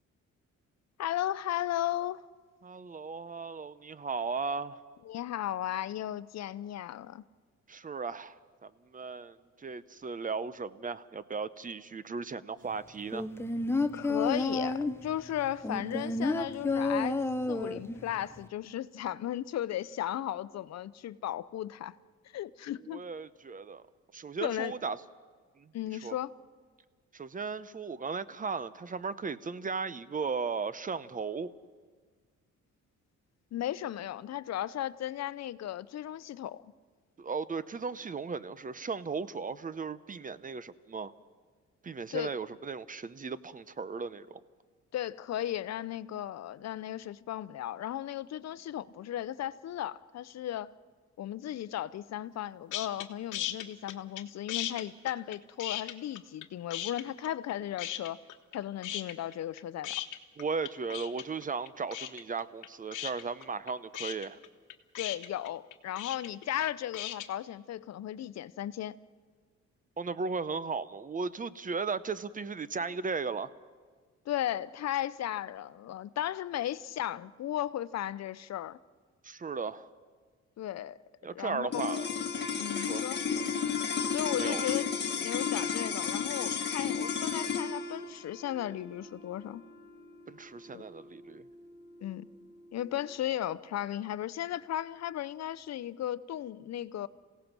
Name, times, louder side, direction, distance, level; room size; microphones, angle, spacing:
voice 1, 1.0-2.2 5.1-7.2 13.9-21.9 22.3-23.0 24.4-24.7 25.7-26.3 33.5-36.6 42.1-42.3 44.9-50.7 51.2-58.2 58.5-59.9 65.0-69.0 74.3-78.8 80.6-81.0 81.4-81.9 82.6-83.2 84.1-84.9 85.1-89.6 90.7-90.8 92.0-92.3 92.7-97.1, left 12 dB, 60° left, 0.7 m, -35 dB
voice 2, 2.6-4.8 7.7-8.4 8.6-13.3 22.8-23.8 24.1-25.0 25.6-25.7 26.0-26.1 27.1-31.5 37.2-41.1 41.8-44.4 60.4-64.4 70.0-73.5 79.2-79.9 81.2-82.1 82.4-83.1 84.4-84.6 90.3-91.4, right 5 dB, 25° right, 0.8 m, -36 dB
sound 1, 13.1-15.1 15.6-18.0 18.4-18.5, left 2 dB, 10° left, 0.9 m, -30 dB
sound 2, 52.7-53.1 53.3-54.2 54.5-56.5 56.7-57.5 57.8-58.6 58.8-67.3, left 13 dB, 90° left, 1.1 m, -37 dB
sound 3, 81.7-92.2, left 6 dB, 35° left, 1.8 m, -33 dB
27.5 x 17.0 x 6.1 m
cardioid pair, 90°, 30 cm